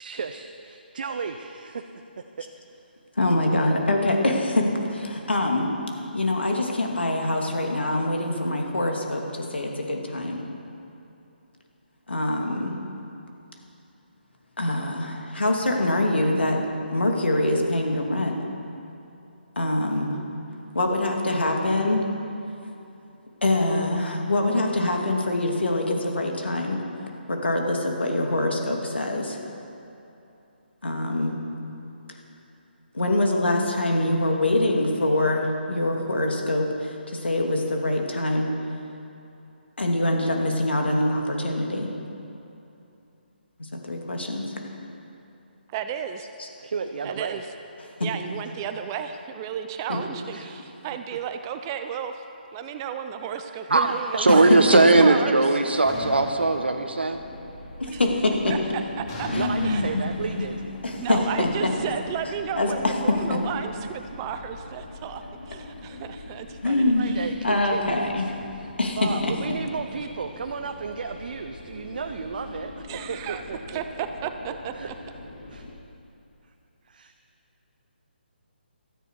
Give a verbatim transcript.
Shush. Joey. Oh my God. Okay. um, you know, I just can't buy a house right now. I'm waiting for my horoscope to say it's a good time. Um, uh, how certain are you that Mercury is paying your rent? Um, what would have to happen? Uh, what would have to happen for you to feel like it's the right time, regardless of what your horoscope says? Um, when was the last time you were waiting for your horoscope to say it was the right time and you ended up missing out on an opportunity? Was that three questions? That is. She went the other that way. Is. Yeah, you went the other way. Really challenging. I'd be like, okay, well, let me know when the horoscope is. So we're just saying that Joey sucks also? Is that what you're saying? No, I didn't say that. Lee did. No, I just said, let me know when the moon aligns with Mars. That's all. That's funny. My day. Okay. Bob, but we need more people. Come on up and get abused. You know you love it.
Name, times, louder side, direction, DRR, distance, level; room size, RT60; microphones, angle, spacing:
voice 1, 0.0-1.9 2.4-2.5 46.6-47.4 50.3-50.6 53.5-54.5 55.4-55.5 56.0-56.1 58.5-58.6 59.3-60.6 61.4-61.5 67.0-68.7 69.0-74.9 75.5-75.6, right 5 dB, 55° right, 6 dB, 0.7 m, -34 dB
voice 2, 3.2-5.7 6.1-10.4 12.1-12.8 14.6-16.6 16.9-18.3 19.6-20.2 20.7-22.0 23.4-26.8 27.3-29.4 30.8-31.4 32.9-38.5 39.8-41.9 43.6-44.5 46.4-46.5 48.0-48.1 49.9-50.0 57.8-58.5 59.3-60.5 60.8-61.7 62.6-63.4 66.6-67.2 67.4-68.2 68.8-69.5, left 1 dB, 80° left, 1 dB, 2.6 m, -24 dB
voice 3, 45.7-46.3 47.0-47.5 48.0-55.8 57.9-58.0 58.5-59.3 59.6-59.8 61.0-67.3 72.9-74.9, right 8 dB, 25° right, 8 dB, 0.5 m, -33 dB
voice 4, 54.2-57.2, right 2 dB, 80° right, 6 dB, 1.1 m, -19 dB
sound 1, 55.9-57.4 57.7-58.2 59.1-62.1, left 1 dB, 30° left, 3.5 m, -38 dB
sound 2, 57.1-75.7, left 2 dB, 45° left, 2.8 m, -43 dB
16.5 x 13.0 x 4.7 m, 2.8 s
figure-of-eight pair, 150°, 6 cm